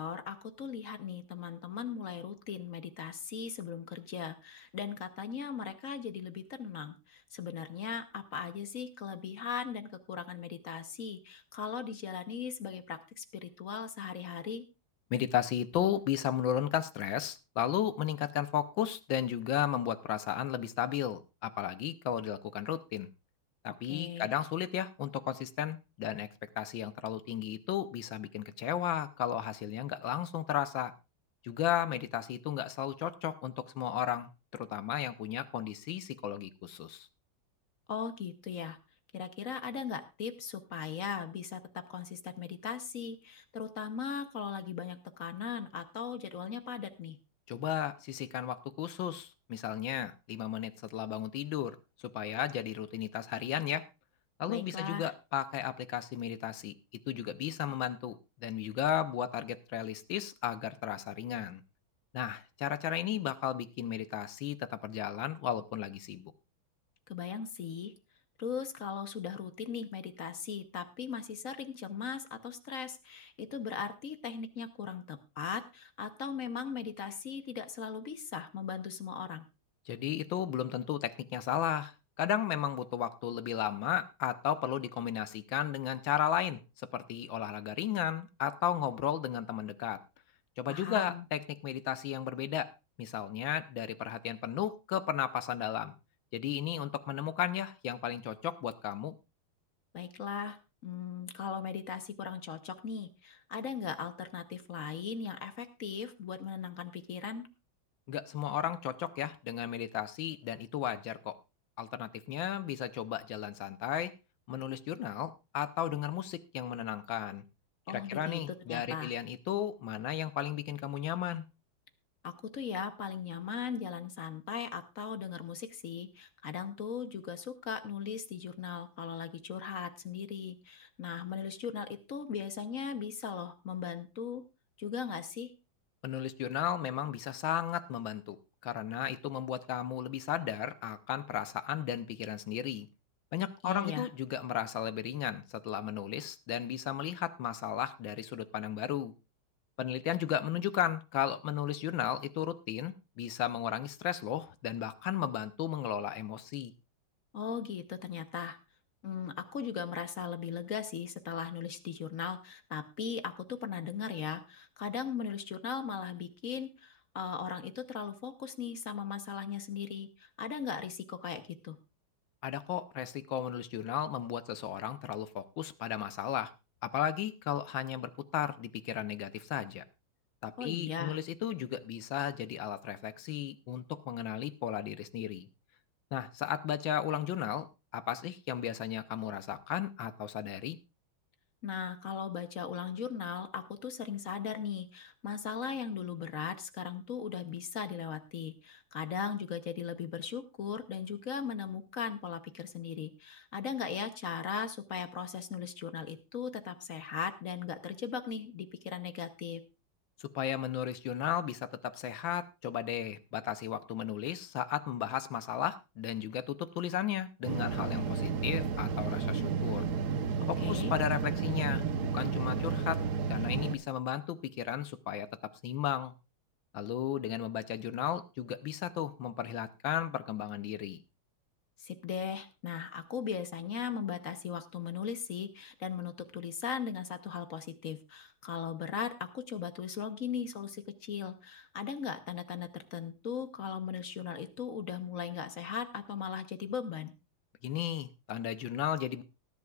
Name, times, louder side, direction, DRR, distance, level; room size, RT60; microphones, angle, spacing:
voice 1, 0.0-14.6 23.7-24.3 37.9-38.8 39.1-47.2 54.5-55.1 67.1-67.9 68.4-79.5 90.7-91.2 99.9-107.5 117.9-118.4 118.7-119.1 122.2-134.4 134.8-135.5 143.6-144.1 157.3-158.6 159.0-171.8 180.6-181.2 191.6-209.6 220.6-220.9 231.8-247.1, left 7 dB, 55° left, 9 dB, 1.0 m, -38 dB
voice 2, 15.1-23.1 23.6-26.3 26.6-30.9 31.4-37.1 47.5-53.8 54.4-56.7 57.1-61.6 62.1-66.3 79.9-86.6 86.9-90.0 90.6-92.7 93.0-95.9 96.3-99.1 108.1-111.3 111.8-114.1 114.5-117.4 117.9-121.4 136.0-138.4 138.6-142.9 143.3-149.1 149.8-156.7 172.4-176.5 176.8-179.8 180.4-185.5 186.1-187.7 187.9-190.8 210.2-219.9 220.5-223.0 223.3-225.3 225.6-226.1 226.7-231.0 247.6-249.2, left 11 dB, 75° left, 13 dB, 1.5 m, -34 dB
sound 1, 217.4-223.8, right 6 dB, 60° right, 1.3 m, -32 dB
19.0 x 11.0 x 2.3 m, 0.27 s
omnidirectional pair, 2.2 m